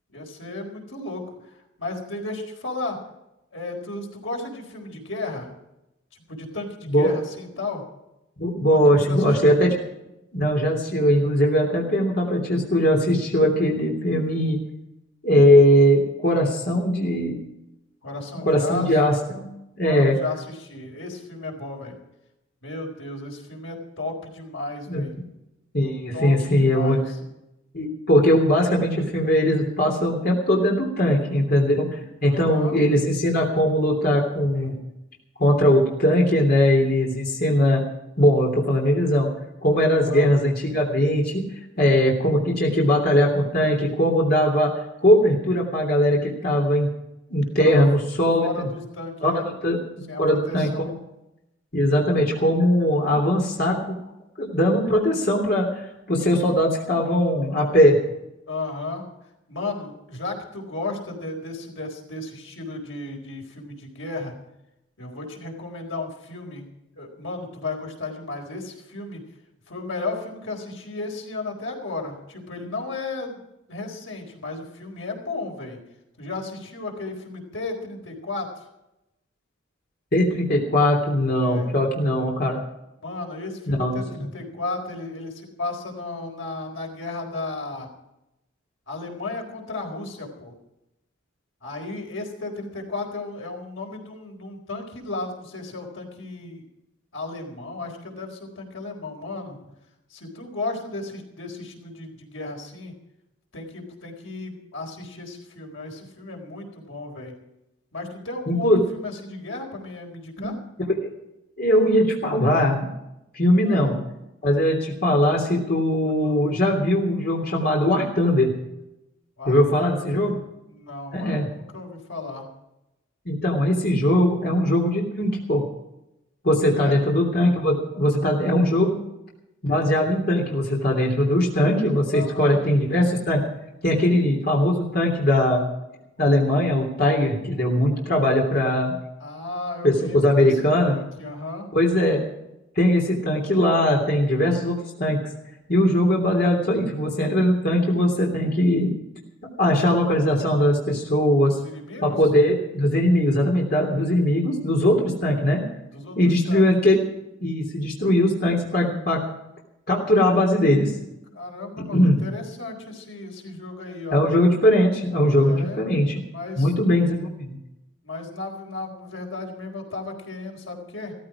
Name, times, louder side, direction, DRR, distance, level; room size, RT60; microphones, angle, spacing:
voice 1, 0.1-3.0 3.5-5.5 6.1-7.8 8.7-9.5 18.0-18.9 19.8-22.0 22.6-25.1 26.1-27.2 32.2-32.8 39.9-40.3 47.6-47.8 48.4-49.5 50.1-50.9 58.5-59.1 59.5-64.3 65.0-66.7 67.0-69.2 69.7-75.8 76.2-78.7 81.4-81.7 83.0-87.9 88.9-90.5 91.6-96.6 97.1-99.7 100.1-102.9 103.5-107.3 107.9-110.6 113.6-113.8 119.4-120.4 120.7-122.5 126.8-127.0 132.1-132.6 139.2-141.7 151.5-152.2 155.9-156.7 161.3-164.2 165.3-165.8 166.2-166.7 168.0-171.1, left 3 dB, 85° left, 1 dB, 4.4 m, -34 dB
voice 2, 8.4-9.7 10.3-14.6 15.2-17.4 18.4-19.5 19.8-20.2 24.9-25.0 25.7-27.0 27.7-34.7 35.4-37.8 38.2-39.3 39.6-41.4 41.8-44.7 45.0-46.9 47.3-48.7 49.2-51.0 51.7-54.0 54.4-55.8 56.1-58.0 80.1-82.6 83.7-84.0 108.5-108.8 110.4-110.5 111.6-112.9 113.3-114.0 114.4-118.5 119.4-120.4 121.1-121.5 123.2-125.6 126.4-128.9 129.6-133.4 133.8-135.6 136.2-138.9 139.8-141.0 141.7-142.2 142.8-145.2 145.7-148.9 149.6-151.5 152.0-155.6 156.1-157.0 157.4-159.2 159.9-160.9 161.8-162.2 164.1-166.2 166.6-167.6, left 1 dB, 50° left, -2 dB, 3.2 m, -20 dB
16.5 x 14.5 x 5.0 m, 0.88 s
head